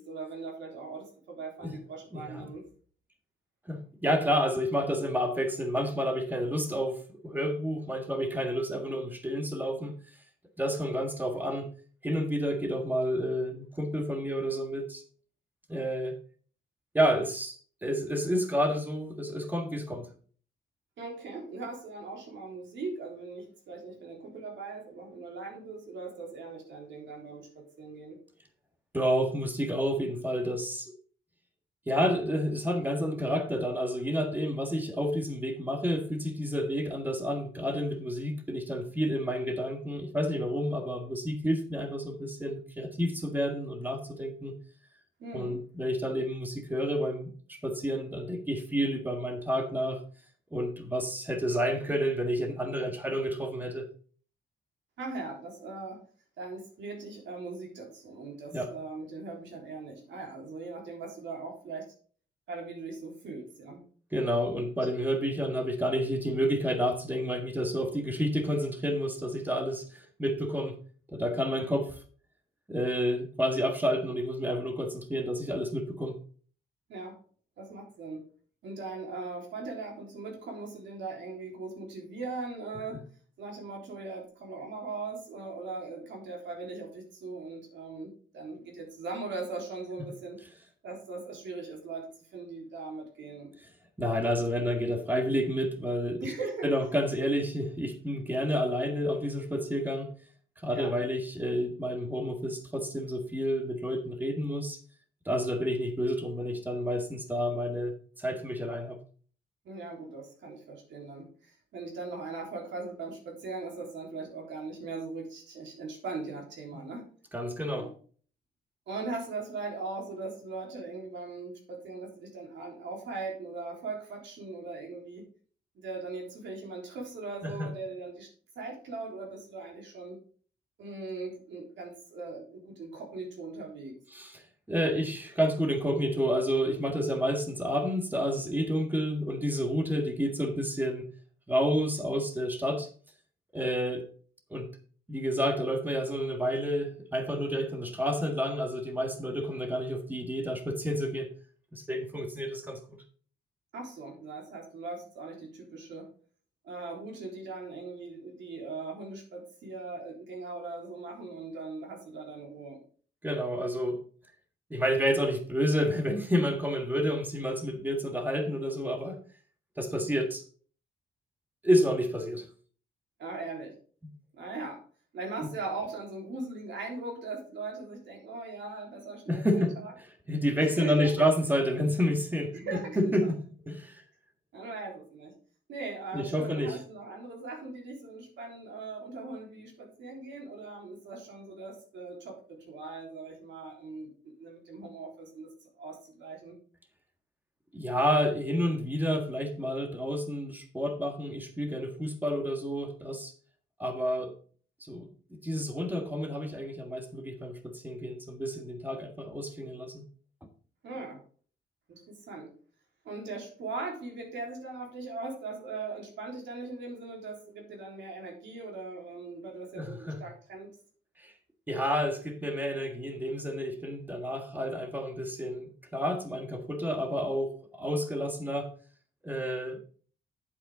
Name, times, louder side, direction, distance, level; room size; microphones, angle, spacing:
voice 1, 0.0-2.7 21.0-28.2 45.2-45.6 55.0-56.0 56.4-61.9 62.5-63.8 76.9-77.2 77.6-78.2 78.6-83.0 83.4-90.4 90.8-93.5 96.2-96.7 100.7-100.9 109.6-117.1 117.7-117.9 118.9-125.2 125.8-128.3 128.6-130.2 130.8-134.0 153.7-156.1 156.6-162.8 173.2-173.7 174.3-174.8 175.1-179.9 180.6-181.3 182.5-183.3 184.5-185.3 185.7-196.6 210.8-211.2 211.9-212.5 213.0-220.7, right 3 dB, 80° right, 3.8 m, -40 dB
voice 2, 2.1-2.5 3.7-10.0 10.6-11.7 12.0-15.0 15.7-16.2 16.9-20.1 28.9-30.9 31.9-44.5 45.3-50.0 50.5-53.9 58.5-58.7 64.1-70.8 71.1-72.0 72.7-76.2 94.0-96.3 96.6-100.1 100.6-104.8 105.3-107.9 108.2-109.0 117.3-117.9 127.6-127.7 134.1-134.4 134.7-141.1 141.5-142.9 143.5-144.1 144.5-144.7 145.1-151.3 151.7-153.0 163.2-164.0 164.7-169.2 169.8-170.5 171.6-172.5 179.3-179.7 180.3-183.3 183.7-184.0 186.1-186.8 197.7-203.3 203.8-204.3 204.8-205.1 205.4-210.0 219.8-220.2 221.2-221.3 221.7-228.7 229.2-229.8, equal, 10° right, 1.6 m, -30 dB
8.9 x 7.9 x 3.7 m
wide cardioid pair, 155°, 19 cm